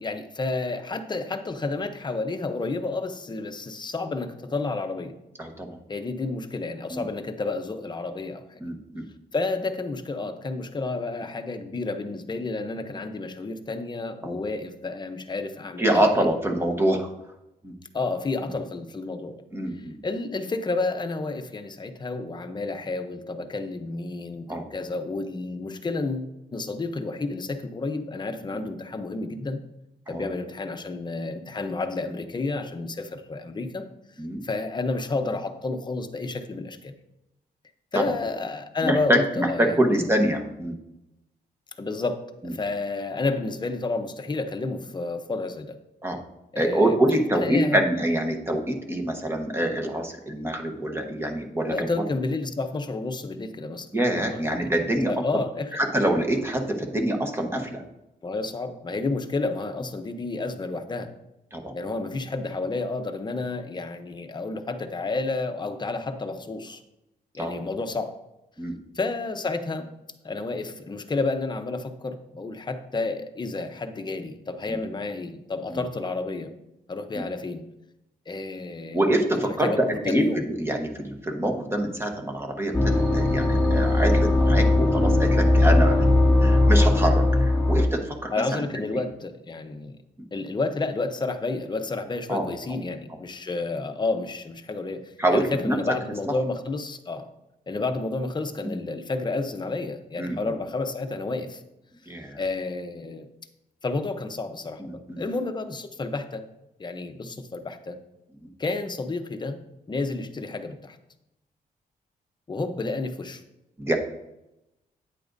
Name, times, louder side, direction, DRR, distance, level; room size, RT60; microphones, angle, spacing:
voice 1, 0.0-5.1 5.9-8.4 9.3-16.1 17.9-19.4 19.7-29.6 30.1-33.8 34.4-36.9 37.9-40.1 41.8-45.8 46.5-46.9 47.3-47.8 51.7-53.9 54.3-54.4 55.1-55.7 58.2-61.1 61.7-66.8 67.3-68.1 68.9-69.9 70.2-76.5 76.9-77.6 78.3-79.1 79.4-80.4 88.3-89.9 90.3-97.3 97.7-101.6 102.3-103.3 103.8-104.8 105.2-106.4 106.8-108.0 108.6-109.6 109.9-111.0 112.5-113.4, left 3 dB, 30° left, 7 dB, 0.8 m, -30 dB
voice 2, 5.4-5.8 6.9-7.0 8.6-9.0 14.2-14.4 15.8-17.1 17.6-17.7 18.4-18.5 19.5-20.0 24.5-24.7 30.1-30.3 34.2-34.4 37.9-38.0 38.8-40.8 46.0-46.2 46.6-51.9 53.9-55.1 55.7-57.8 61.5-61.7 67.4-67.7 68.6-68.8 74.7-74.8 75.7-75.8 77.2-77.3 78.9-86.0 86.4-88.7 88.9-89.0 90.2-90.3 92.3-92.5 95.2-95.8 98.6-98.7 100.2-100.4 102.1-102.4 104.8-105.2 108.4-108.5 113.8-114.0, right 1 dB, 15° right, 3 dB, 1.2 m, -25 dB
sound 1, 82.7-87.8, left 2 dB, 10° left, 2.2 m, -19 dB
9.2 x 8.5 x 2.7 m, 0.91 s
cardioid pair, 105°, 15 cm